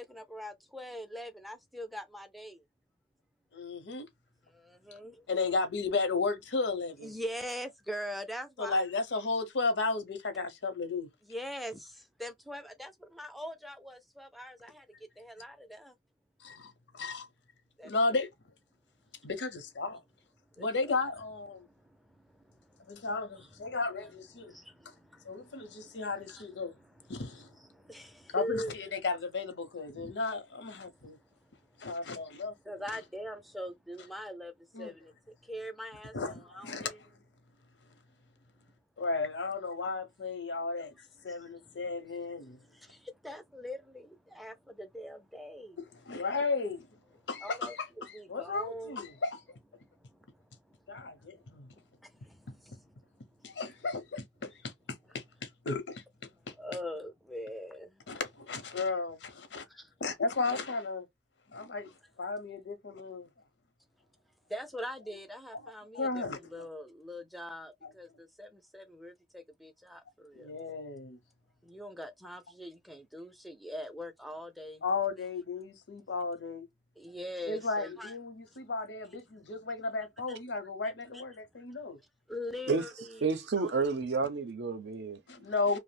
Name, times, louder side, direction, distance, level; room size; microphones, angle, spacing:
voice 1, 0.0-2.6 4.5-5.3 7.0-8.8 11.3-14.9 15.2-15.9 17.8-18.1 20.6-20.9 21.6-23.1 23.4-23.8 24.4-26.0 26.2-26.5 26.7-28.7 32.0-32.2 32.7-35.1 35.4-37.0 41.2-41.7 42.7-45.8 47.4-49.0 50.0-51.3 51.7-52.9 53.4-53.5 56.6-58.0 59.6-59.9 64.5-70.5 71.6-74.8 77.0-78.1 79.4-79.5 80.3-80.4 82.3-83.7, equal, ahead, 0.4 m, -43 dB
voice 2, 3.5-4.1 5.3-7.1 8.6-11.1 16.4-17.3 17.8-18.3 19.2-20.0 20.6-21.6 22.9-24.5 25.2-26.7 27.1-27.5 28.3-31.2 31.8-32.5 32.9-33.0 34.7-34.9 36.1-37.1 39.0-40.9 41.2-42.6 46.1-46.9 47.3-47.9 48.3-49.4 50.9-51.7 53.4-56.0 58.1-59.6 60.0-61.1 61.5-61.9 62.2-63.3 65.9-66.7 67.8-67.9 70.4-71.2 74.8-76.7 77.5-82.0 85.3-85.8, left 3 dB, 90° left, 0.7 m, -34 dB
voice 3, 83.2-85.2, right 4 dB, 75° right, 0.5 m, -30 dB
2.7 x 2.0 x 3.2 m
head